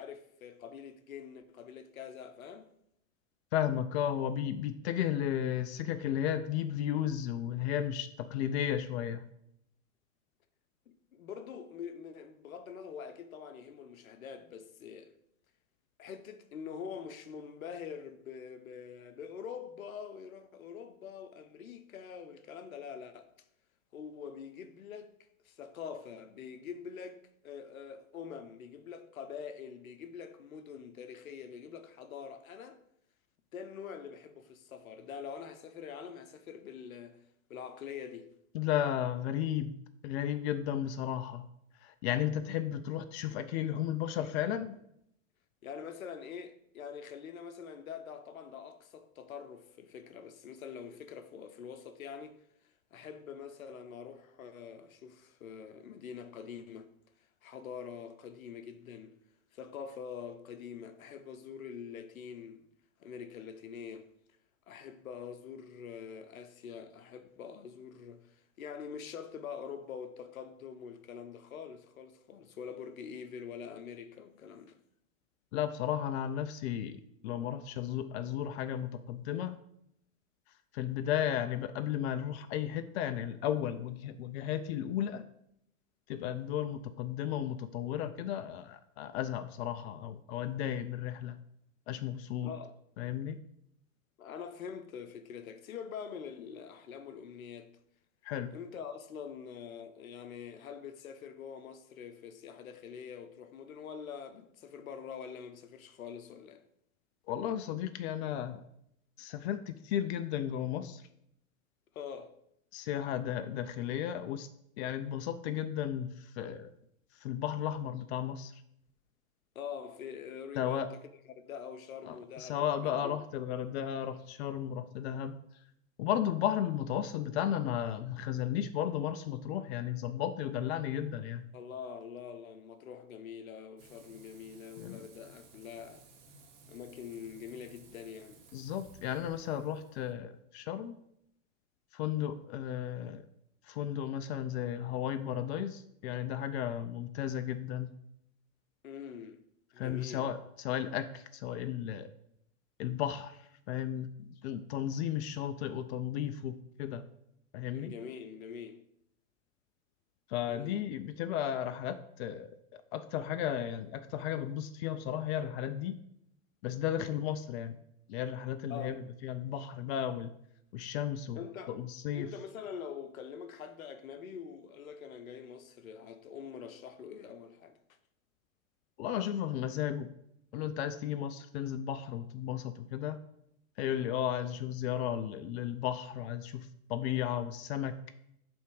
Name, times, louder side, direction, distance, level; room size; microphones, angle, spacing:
voice 1, 0.0-2.7 10.9-15.1 16.0-23.3 23.9-25.1 25.4-32.8 33.5-37.2 37.5-38.3 45.6-52.4 52.9-56.9 57.4-59.2 59.5-62.7 63.0-64.1 64.7-74.8 92.4-92.8 94.2-97.7 98.5-106.6 111.9-112.4 119.5-121.0 121.4-123.2 131.5-136.1 136.7-138.4 148.8-149.4 149.7-150.3 157.7-158.8 160.5-160.8 168.7-169.0 171.3-171.7 172.1-177.8, left 7 dB, 80° left, 0.8 m, -45 dB
voice 2, 3.5-9.2 38.5-39.8 40.0-41.5 41.8-44.8 75.5-79.6 80.7-85.2 86.1-91.4 91.9-92.5 93.0-93.4 98.2-98.5 107.3-108.6 109.2-111.0 112.7-114.5 114.8-116.7 117.1-118.5 120.6-120.9 122.1-125.4 126.0-131.5 134.8-135.0 138.5-140.9 141.9-143.3 143.7-147.9 149.8-152.1 152.8-157.0 157.5-157.9 160.3-162.6 162.9-166.0 166.6-167.8 168.1-170.3 170.7-171.4 171.7-172.3 179.0-180.1 180.5-183.2 183.8-188.0, left 10 dB, 55° left, 0.6 m, -34 dB
Frying (food), 133.8-140.1, right 3 dB, 60° right, 1.6 m, -58 dB
8.1 x 3.6 x 4.8 m
hypercardioid pair, 110°, 41 cm